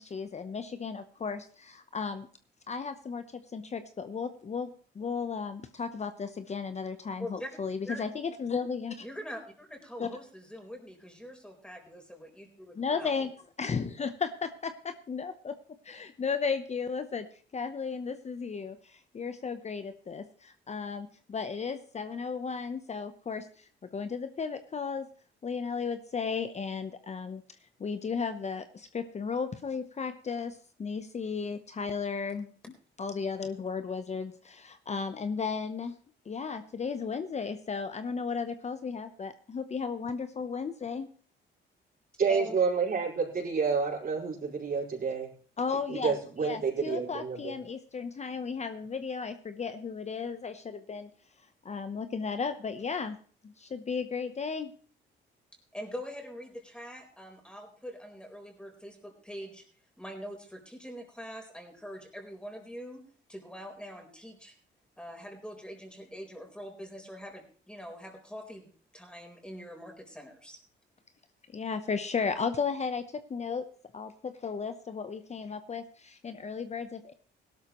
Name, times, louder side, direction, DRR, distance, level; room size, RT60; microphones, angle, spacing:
voice 1, 0.0-2.3 2.7-9.1 10.0-10.1 12.8-13.3 13.6-15.6 15.8-17.3 17.5-25.1 25.4-27.4 27.8-32.5 33.0-35.9 36.3-41.1 45.6-46.1 46.4-51.1 51.6-53.2 53.4-54.7 71.5-73.7 73.9-77.1, left 5 dB, 35° left, 10 dB, 0.9 m, -35 dB
voice 2, 7.2-7.5 7.8-8.0 9.0-13.1 42.3-42.6 55.7-59.6 60.0-63.0 63.3-64.5 65.0-68.7 68.9-70.6, equal, 5° left, 2 dB, 4.1 m, -43 dB
voice 3, 42.2-45.3 45.9-47.5, right 5 dB, 45° right, -2 dB, 5.0 m, -29 dB
17.0 x 12.5 x 3.1 m, 0.43 s
cardioid pair, 90°, 20 cm